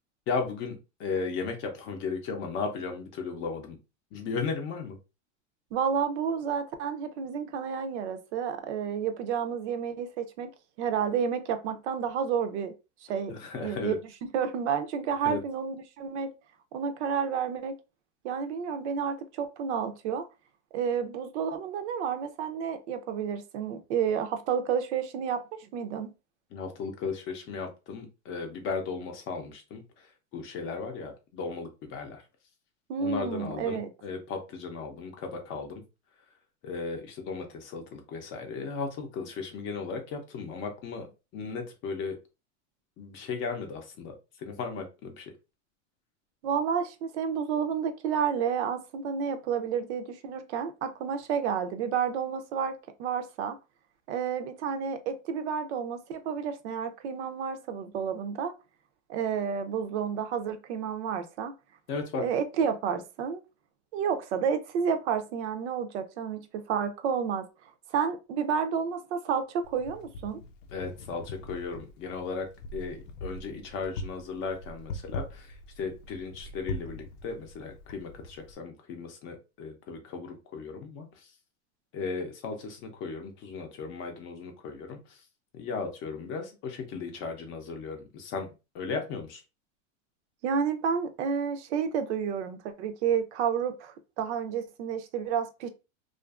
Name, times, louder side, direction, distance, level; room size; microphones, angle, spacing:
voice 1, 0.3-3.8 4.1-5.0 13.3-14.0 15.2-15.4 26.5-32.2 33.0-35.8 36.6-42.2 43.0-45.3 61.9-62.2 70.7-72.5 72.7-81.3 81.9-85.2 85.5-88.5 88.7-89.4, left 4 dB, 35° left, 0.6 m, -36 dB
voice 2, 5.7-10.5 10.8-12.7 13.1-13.9 14.3-16.3 16.7-17.8 18.2-20.2 20.7-25.4 25.7-26.1 32.9-33.9 46.4-52.7 53.0-53.6 54.1-58.5 59.1-61.5 62.2-63.4 63.9-67.5 67.9-70.4 90.4-95.7, right 7 dB, 65° right, 0.6 m, -30 dB
Wind, 69.6-78.5, left 2 dB, 80° left, 0.6 m, -42 dB
2.5 x 2.5 x 2.3 m
supercardioid pair, 135°, 37 cm